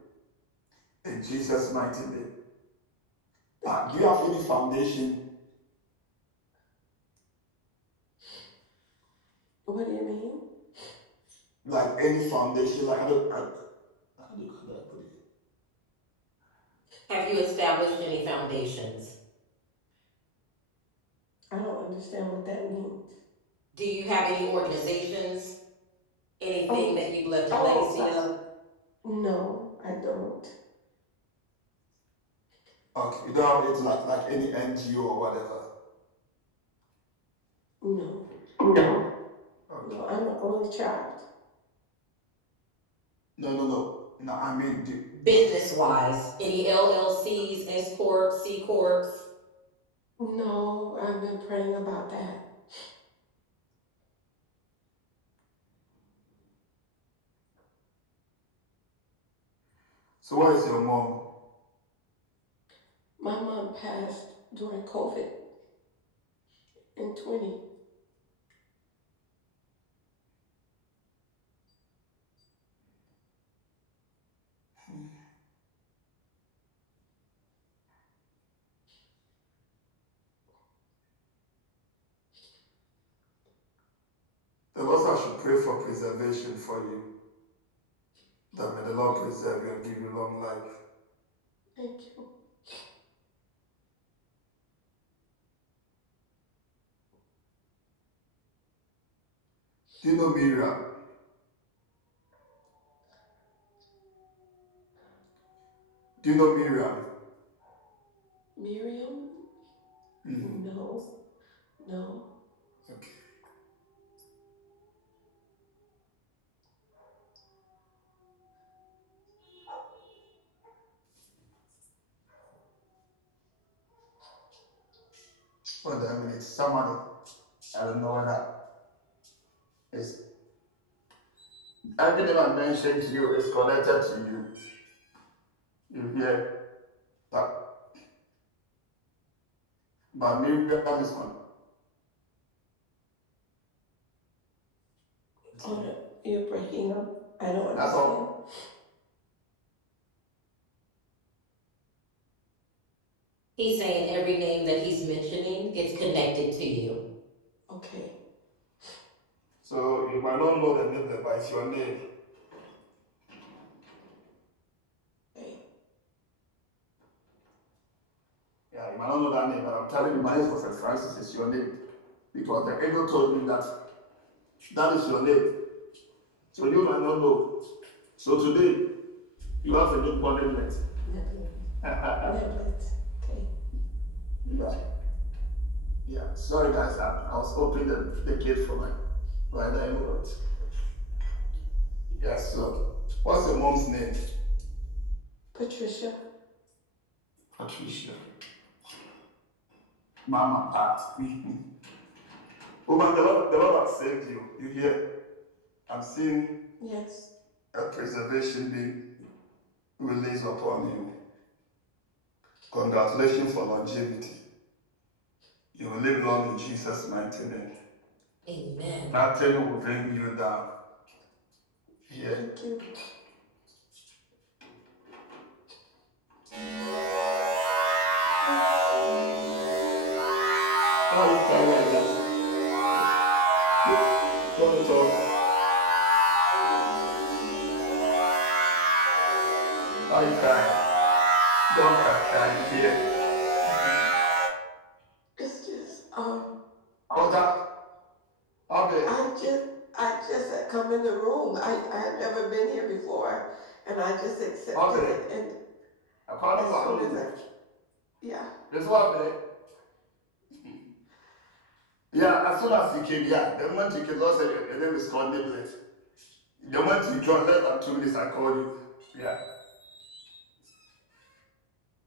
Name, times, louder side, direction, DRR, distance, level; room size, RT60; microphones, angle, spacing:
voice 1, 1.0-2.3 3.6-5.2 11.6-13.4 14.3-15.0 32.9-35.7 38.6-39.1 39.7-39.8 43.4-43.9 44.2-45.0 60.2-61.2 74.9-75.1 84.8-87.0 88.5-90.6 100.0-100.8 106.2-107.0 110.2-110.6 112.9-113.0 119.7-119.8 124.2-124.3 125.6-126.9 127.6-128.4 129.9-130.1 131.5-131.7 132.0-134.8 135.9-136.4 137.3-137.4 140.1-141.3 147.7-148.1 159.7-162.0 162.5-162.7 163.3-163.6 168.7-171.7 172.3-173.7 174.7-175.4 176.5-177.4 178.2-178.8 179.6-180.7 181.8-182.3 184.4-184.8 186.1-188.9 189.5-190.3 191.2-191.3 192.2-192.7 193.2-194.2 197.7-198.3 198.8-199.1 200.3-202.0 202.2-204.9 205.9-206.5 207.7-208.9 209.2-209.3 210.0-211.1 212.7-214.4 215.8-217.6 219.1-220.6 222.1-222.4 222.8-222.9 225.1-225.4 231.1-232.2 232.9-233.0 233.8-234.0 234.6-235.2 237.5-237.6 240.1-240.8 241.1-241.2 241.7-243.3 243.6-244.0 247.1-247.5 248.7-249.1 254.7-255.1 256.4-257.1 258.7-259.3 260.6-260.8 262.1-265.7 266.6-268.7 269.1-270.4, equal, 45° left, -5 dB, 0.3 m, -26 dB
voice 2, 9.7-10.4 10.7-10.9 16.9-17.0 21.5-23.0 26.7-27.0 27.5-28.1 29.0-30.5 37.8-38.2 39.8-41.1 50.2-52.4 52.7-52.9 63.2-64.2 64.5-65.3 67.0-67.5 89.1-89.2 91.8-91.9 92.6-92.9 99.9-100.1 108.6-109.4 110.4-111.0 111.9-112.2 145.6-145.9 146.2-147.1 147.4-148.7 157.7-158.1 158.8-159.0 165.3-165.6 181.0-181.4 182.2-182.9 183.3-183.4 190.4-190.5 190.7-190.8 195.5-196.2 206.8-207.3 212.6-212.7 216.3-216.5 222.3-223.1 228.4-228.6 243.4-243.5 245.4-246.5 249.0-249.6 249.9-255.5 256.6-257.3 258.2-258.6 258.9-259.0 261.2-261.3, left 1 dB, 65° left, -5 dB, 0.9 m, -32 dB
voice 3, 17.1-19.1 23.7-25.5 26.4-28.2 45.1-49.0 153.6-157.0 218.5-219.2, right 1 dB, 55° right, -5 dB, 1.1 m, -27 dB
sound 1, 179.4-195.1, equal, 25° right, 0.7 m, -32 dB
sound 2, 226.5-244.5, right 1 dB, 85° right, 0.9 m, -25 dB
2.9 x 2.7 x 2.2 m, 1.0 s
omnidirectional pair, 1.1 m